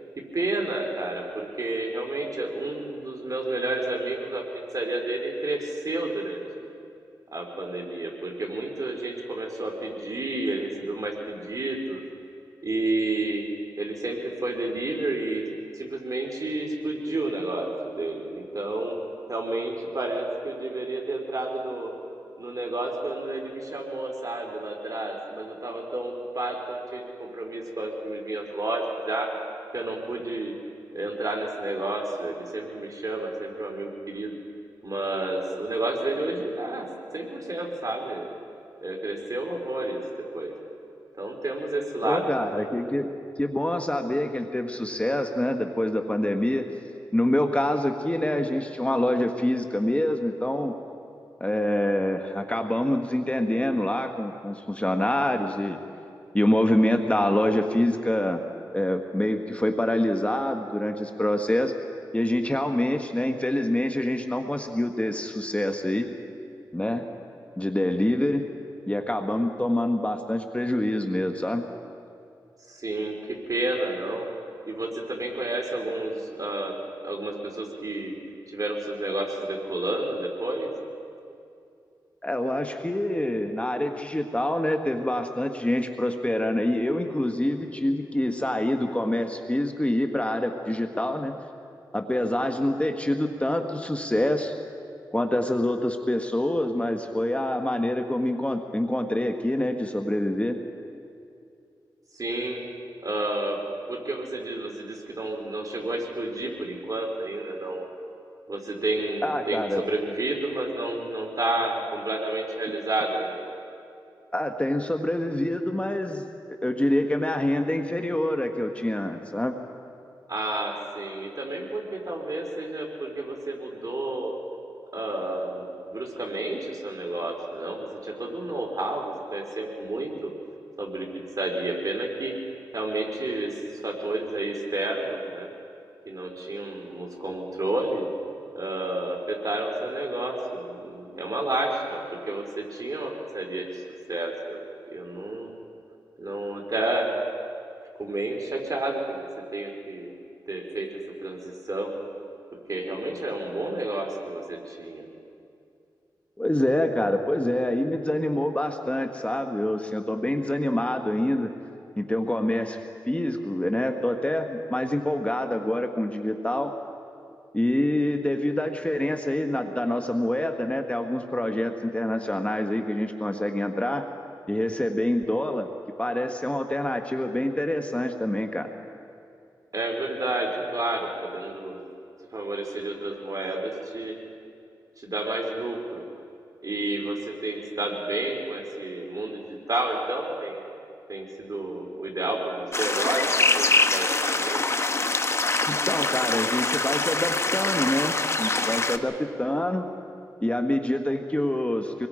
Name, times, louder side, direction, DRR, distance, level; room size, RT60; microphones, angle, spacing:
voice 1, 0.2-4.4 4.7-6.7 7.3-12.0 12.6-13.5 13.8-15.5 15.7-19.0 19.3-21.9 22.4-29.3 29.7-30.6 30.9-34.4 34.8-36.9 37.1-38.4 38.8-40.0 40.3-40.5 41.2-42.7 72.7-74.3 74.7-76.8 77.0-78.1 78.5-80.7 102.1-102.6 103.0-103.6 103.9-107.9 108.5-113.5 120.3-124.4 124.9-130.3 130.8-131.1 131.4-132.4 132.7-135.5 136.1-138.1 138.5-143.8 144.1-144.6 144.9-145.6 146.2-147.1 148.0-150.1 150.5-150.9 151.2-151.9 152.7-155.1 179.7-181.8 182.3-184.1 185.0-186.1 186.6-190.7 191.1-194.6, right 2 dB, 45° right, 1 dB, 4.2 m, -30 dB
voice 2, 42.0-43.1 43.4-46.7 47.1-50.8 51.4-55.8 56.3-58.4 58.7-61.7 62.1-66.1 66.7-67.1 67.6-68.5 68.9-71.6 82.2-91.3 91.9-94.5 95.1-100.6 109.2-109.8 112.7-112.8 114.3-116.3 116.6-119.6 156.4-161.5 162.0-162.8 163.1-166.7 167.5-174.0 174.5-175.7 176.0-178.7 195.7-199.9 200.4-202.1, left 1 dB, 15° left, 4 dB, 1.4 m, -26 dB
sound 1, 192.7-199.0, left 2 dB, 35° left, 1.0 m, -24 dB
26.0 x 21.5 x 5.0 m, 2.5 s
cardioid pair, 50°, 8 cm